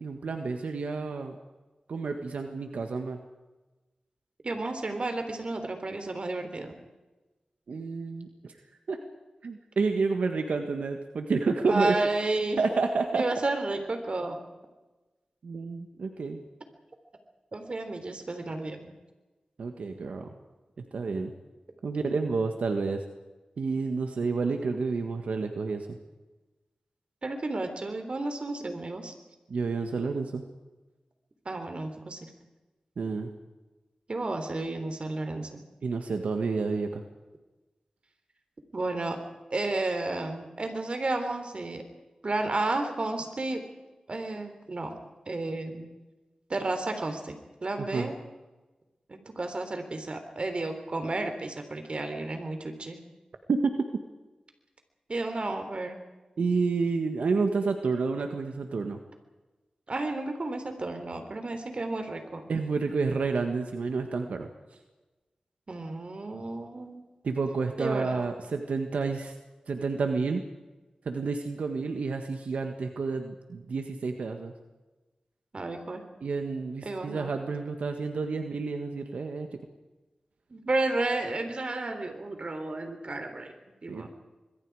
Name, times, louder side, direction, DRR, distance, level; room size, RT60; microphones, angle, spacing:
voice 1, 0.0-1.3 1.9-3.2 7.7-8.5 8.9-9.0 9.4-11.9 12.6-13.2 15.4-16.4 19.6-20.3 20.9-21.3 21.8-23.0 23.6-26.0 29.5-30.4 33.0-33.3 35.8-37.0 47.9-48.1 53.5-53.7 56.4-59.0 62.5-64.5 67.2-69.3 69.7-70.4 71.0-74.5 76.2-79.5 83.9-84.1, right 4 dB, 85° right, 5 dB, 1.6 m, -29 dB
voice 2, 4.4-6.7 11.7-12.6 13.1-14.4 17.5-18.9 27.2-29.2 31.5-32.3 34.1-35.6 38.7-39.2 39.5-41.8 42.2-43.7 44.1-45.0 45.3-45.9 46.5-48.2 49.1-53.0 55.1-56.0 59.9-62.5 65.7-67.0 67.8-68.3 75.5-76.0 76.8-77.3 80.5-83.5 83.8-84.1, right 2 dB, 50° right, 7 dB, 3.6 m, -32 dB
25.5 x 21.5 x 4.9 m, 1.2 s
wide cardioid pair, 65°, 2 cm